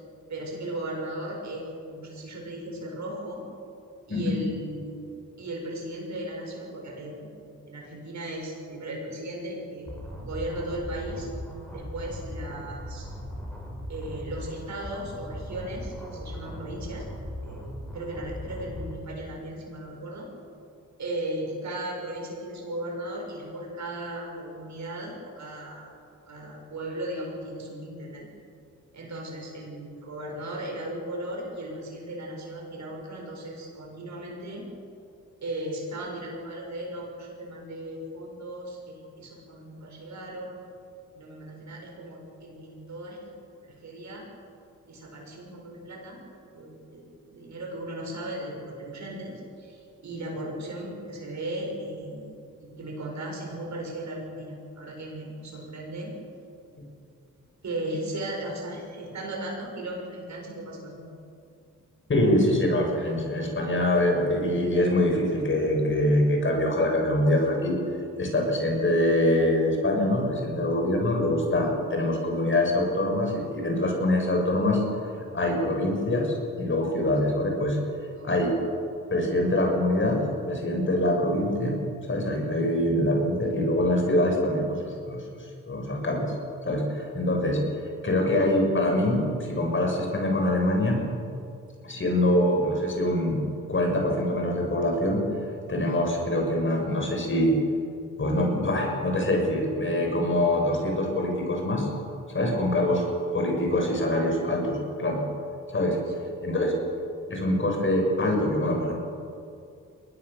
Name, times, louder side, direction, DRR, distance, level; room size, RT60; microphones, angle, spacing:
voice 1, 0.3-3.5 4.1-5.1 5.4-7.3 7.7-9.9 10.2-11.3 11.7-13.1 13.9-17.1 17.4-20.3 21.0-25.9 26.3-28.3 28.9-34.6 35.4-40.6 41.1-43.3 43.6-44.3 44.9-46.2 46.5-52.3 52.6-56.1 57.6-61.1 77.2-77.3 78.2-78.3 83.4-83.5 106.1-106.2, right 1 dB, 60° right, 0 dB, 7.3 m, -36 dB
sound 1, 9.8-19.0, equal, 5° left, 7.3 m, -38 dB
voice 2, 62.1-67.8 68.2-74.8 75.3-77.8 78.2-78.5 79.1-81.8 82.1-85.2 85.7-86.3 86.6-87.6 88.0-91.0 91.8-93.4 93.7-95.2 95.7-97.6 98.2-101.9 102.3-103.1 103.3-105.2 105.7-106.0 106.4-106.8 107.3-108.9, left 1 dB, 35° left, 1 dB, 6.8 m, -24 dB
23.0 x 19.0 x 7.0 m, 2.4 s
cardioid pair, 80°, 32 cm